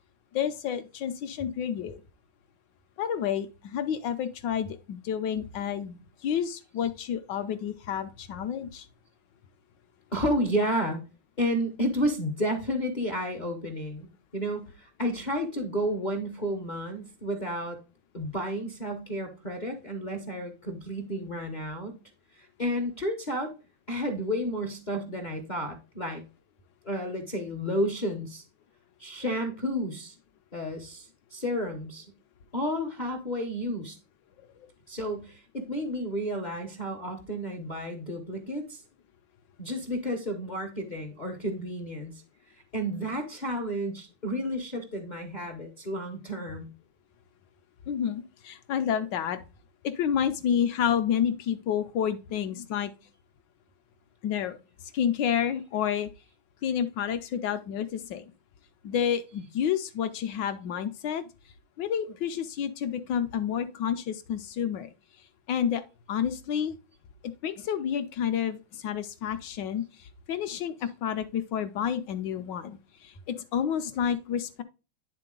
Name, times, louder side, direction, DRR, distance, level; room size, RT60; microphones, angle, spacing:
voice 1, 0.3-2.0 3.0-8.9 34.6-34.7 47.9-49.4 49.8-52.9 54.2-54.6 54.9-56.1 56.6-58.2 58.8-61.3 61.8-64.9 65.5-65.8 66.1-66.8 67.4-74.6, left 8 dB, 75° left, 10 dB, 1.1 m, -29 dB
voice 2, 10.1-11.0 11.4-17.8 18.1-21.9 22.3-23.5 23.9-26.2 26.8-28.4 29.0-30.1 30.5-32.0 32.5-34.0 34.9-38.8 39.6-42.1 42.5-46.7 70.8-70.9, equal, 50° left, 4 dB, 0.5 m, -31 dB
9.8 x 3.8 x 3.7 m, 0.31 s
omnidirectional pair, 2.3 m